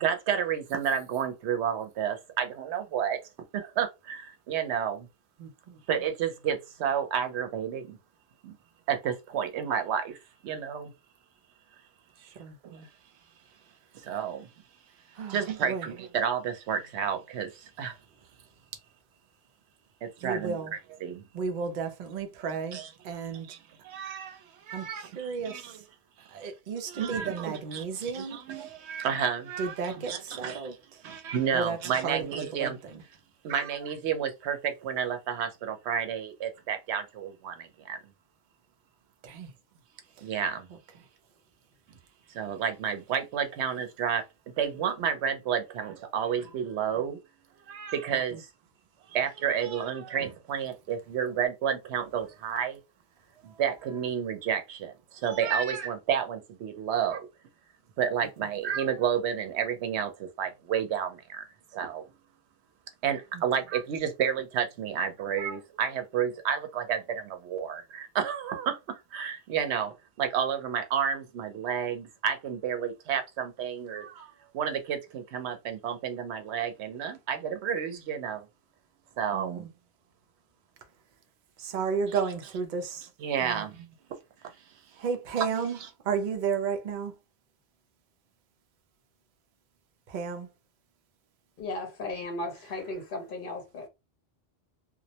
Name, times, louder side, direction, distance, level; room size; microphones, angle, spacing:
voice 1, 0.0-3.2 3.5-5.1 5.7-8.0 8.4-8.5 8.9-10.2 10.4-10.9 12.6-12.9 13.9-14.5 15.3-18.0 20.0-21.2 22.7-22.9 23.5-25.8 26.9-30.8 31.0-32.9 33.4-38.0 40.2-40.7 42.3-44.2 44.6-47.2 47.7-48.5 49.1-52.8 53.4-57.3 58.0-61.5 61.7-62.0 63.0-78.5 79.2-79.7 82.1-82.2 83.2-83.9 85.4-85.5 85.8-85.9, right 8 dB, 85° right, 0.9 m, -31 dB
voice 2, 5.4-5.8 12.4-12.5 15.2-15.4 15.6-15.8 20.2-20.7 21.3-22.8 23.0-23.5 24.7-25.7 26.3-28.4 29.6-30.7 31.5-31.8 32.0-32.7 39.2-39.5 79.3-79.7 81.6-83.1 83.4-83.6 85.0-85.8 86.1-87.1 90.1-90.5, right 5 dB, 55° right, 0.6 m, -32 dB
voice 3, 91.6-93.9, left 2 dB, 60° left, 0.8 m, -36 dB
2.3 x 2.0 x 2.7 m
omnidirectional pair, 1.1 m